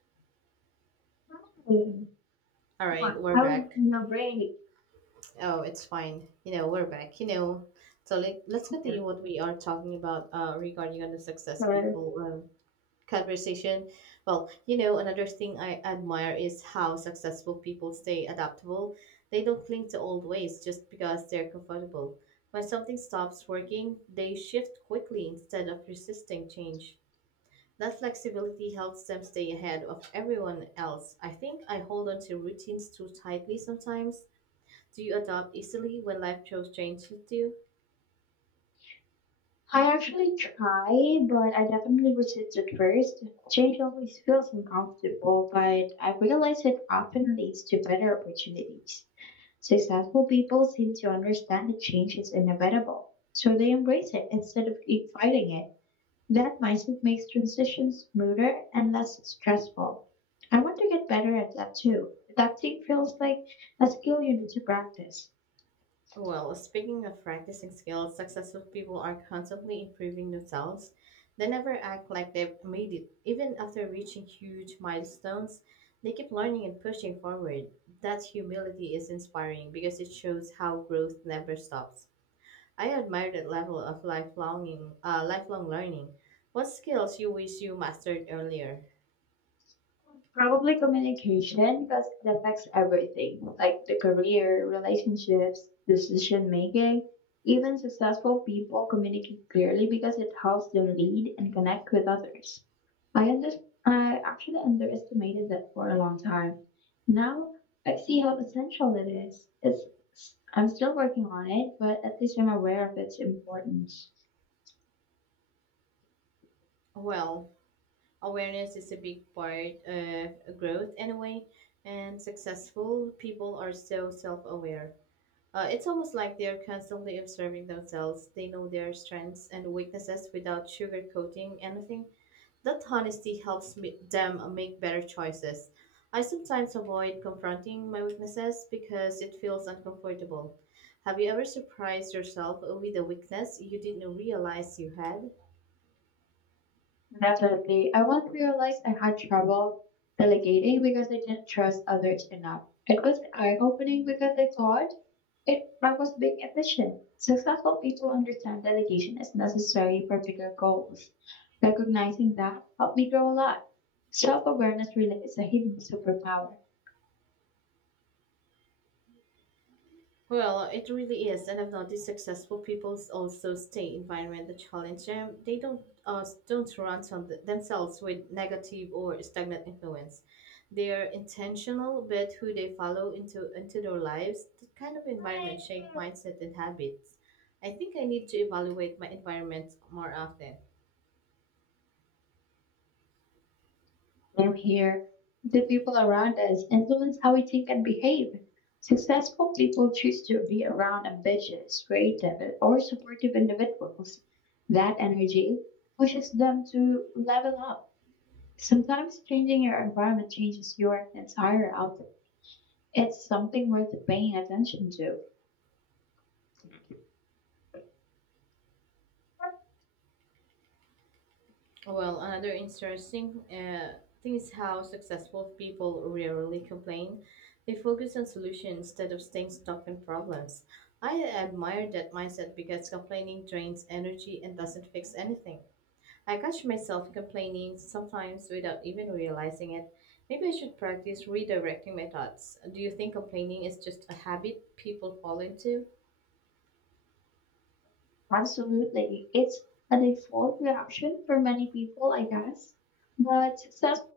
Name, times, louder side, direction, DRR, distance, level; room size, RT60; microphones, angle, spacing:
voice 1, 1.7-2.1 3.0-4.5 8.9-9.0 11.6-12.0 38.8-38.9 39.7-49.3 49.6-53.0 53.3-55.7 56.3-60.0 60.5-62.0 62.4-65.3 90.4-95.5 95.9-97.0 97.4-102.6 103.1-103.5 103.8-106.6 107.1-107.5 107.9-109.3 109.6-109.7 110.2-114.1 147.1-149.7 150.2-152.6 152.9-154.9 155.5-163.6 164.1-166.5 185.2-186.0 194.3-195.0 195.5-198.3 198.8-204.2 204.7-205.6 206.0-207.7 208.6-211.9 212.4-212.5 212.9-215.2 219.4-219.5 248.3-249.6 249.9-252.5 253.2-254.0, left 4 dB, 25° left, 6 dB, 0.5 m, -27 dB
voice 2, 2.8-3.6 5.3-11.6 11.9-12.4 13.1-22.1 22.5-24.6 24.9-26.9 27.5-34.2 34.7-37.5 66.2-77.7 78.0-81.8 82.4-86.1 86.5-88.8 116.9-117.4 118.2-124.9 125.5-132.1 132.3-135.9 136.1-140.5 140.7-145.3 169.1-169.2 169.9-170.0 170.3-184.4 184.8-186.9 187.6-190.6 221.8-224.0 224.2-235.6 236.0-245.8, right 6 dB, 30° right, 6 dB, 0.6 m, -35 dB
3.9 x 2.5 x 3.8 m, 0.35 s
hypercardioid pair, 130°, 46 cm